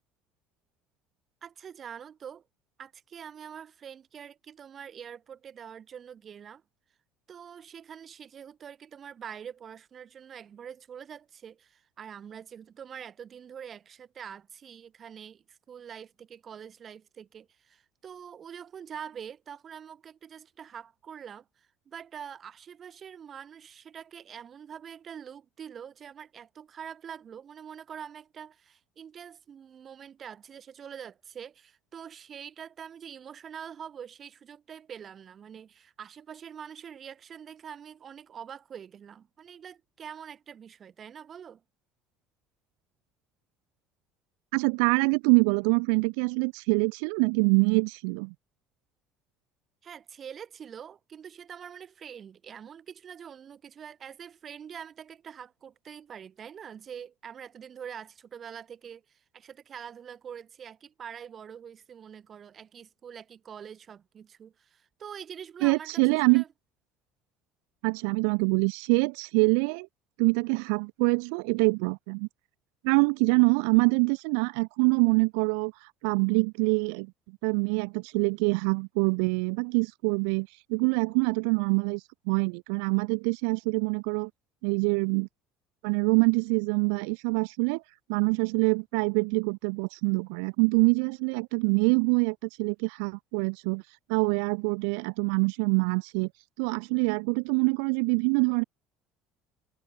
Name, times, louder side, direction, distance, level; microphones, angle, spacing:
voice 1, 1.4-2.4 2.8-6.6 7.3-41.6 49.8-66.5, right 8 dB, 35° right, 2.3 m, -45 dB
voice 2, 44.5-48.3 65.6-66.4 67.8-69.9 70.2-72.3 72.8-77.1 77.4-84.3 84.6-85.3 85.8-87.8 88.1-96.3 96.6-98.6, right 40 dB or more, 90° right, 0.3 m, -25 dB
cardioid pair, 130°, 0 cm